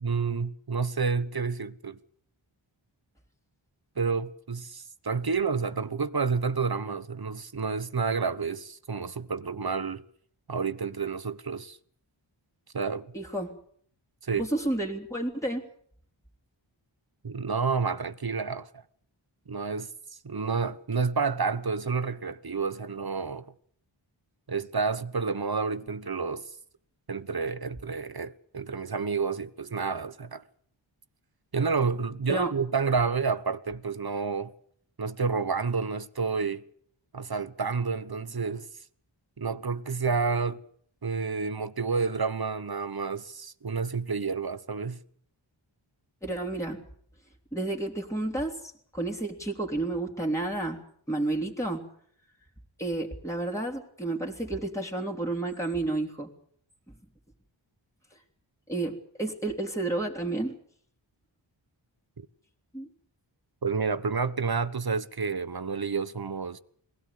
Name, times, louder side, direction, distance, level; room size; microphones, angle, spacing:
voice 1, 0.0-2.0 4.0-10.0 10.5-11.8 12.7-13.1 14.2-14.5 17.2-18.8 19.5-19.9 20.2-23.5 24.5-26.5 27.1-30.4 31.5-34.5 35.0-36.6 37.1-38.7 39.4-40.6 41.0-45.0 63.6-66.6, right 5 dB, 50° right, 1.2 m, -29 dB
voice 2, 13.1-13.6 14.4-15.6 32.3-32.5 46.2-46.8 47.5-48.6 48.9-50.8 51.1-51.9 52.8-56.3 58.7-60.6 62.7-62.9, right 2 dB, 5° left, 3.2 m, -31 dB
22.0 x 17.0 x 8.4 m
wide cardioid pair, 50°, 48 cm